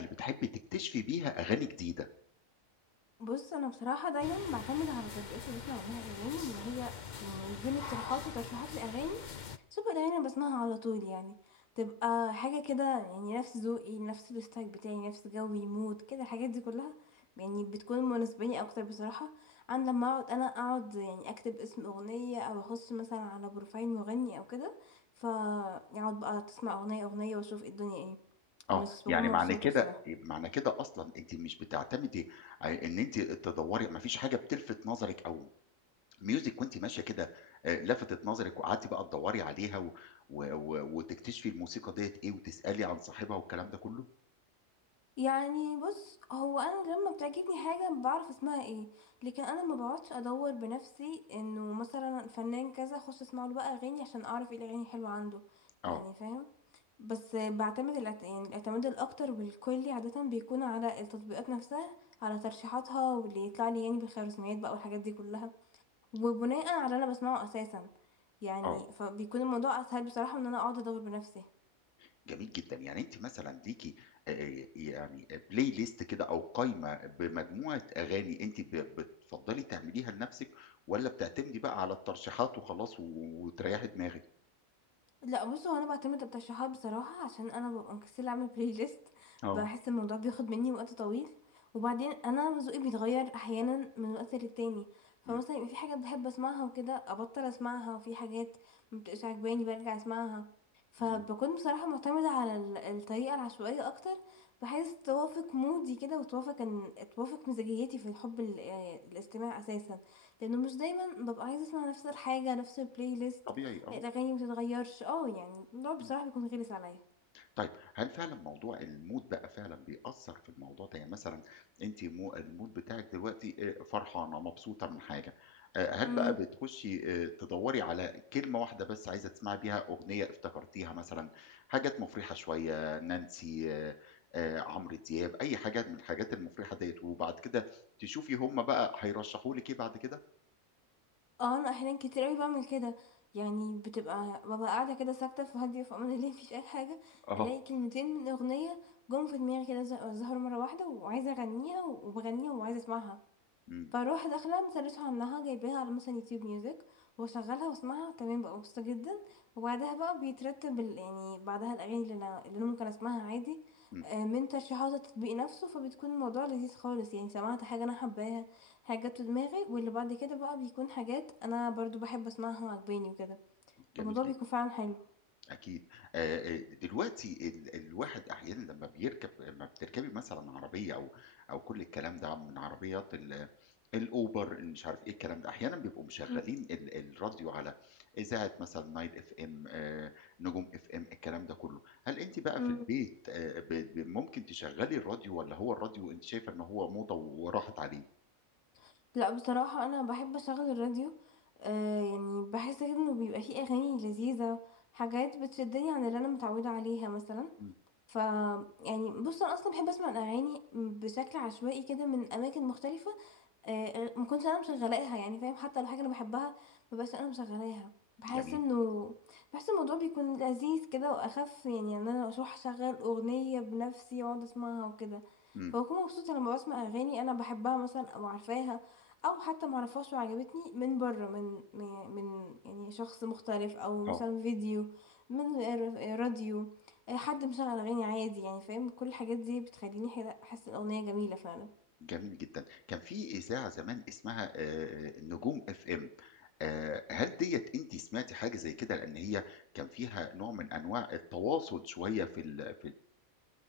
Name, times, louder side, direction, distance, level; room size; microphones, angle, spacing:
voice 1, 0.0-2.1 28.7-35.5 36.2-44.1 55.8-56.0 68.6-68.8 72.0-84.2 89.4-89.7 95.3-95.4 101.0-101.3 113.5-114.0 116.0-116.1 117.3-140.2 147.3-147.5 153.7-153.9 163.9-164.0 173.9-174.2 175.5-198.0 207.6-207.7 218.3-218.6 225.5-225.7 234.1-234.2 242.0-252.9, left 8 dB, 70° left, 1.2 m, -38 dB
voice 2, 3.2-6.9 7.2-9.2 9.7-11.4 11.8-16.9 17.4-28.2 28.7-29.9 45.2-55.4 55.9-56.5 57.0-61.9 62.2-65.5 66.1-67.9 68.4-71.5 85.2-91.3 91.7-94.9 95.3-100.5 100.9-113.4 113.9-117.0 126.0-126.3 141.4-143.1 143.3-148.8 149.1-153.2 153.9-156.8 157.2-163.6 164.0-173.4 174.0-175.0 186.3-186.4 192.6-192.8 198.8-201.1 201.6-204.6 204.9-207.5 208.1-217.9 218.2-225.2 225.7-236.7 237.1-241.7, left 5 dB, 90° left, 1.6 m, -36 dB
sound 1, 4.2-9.6, left 7 dB, 45° left, 0.6 m, -44 dB
17.5 x 7.3 x 5.8 m
omnidirectional pair, 1.4 m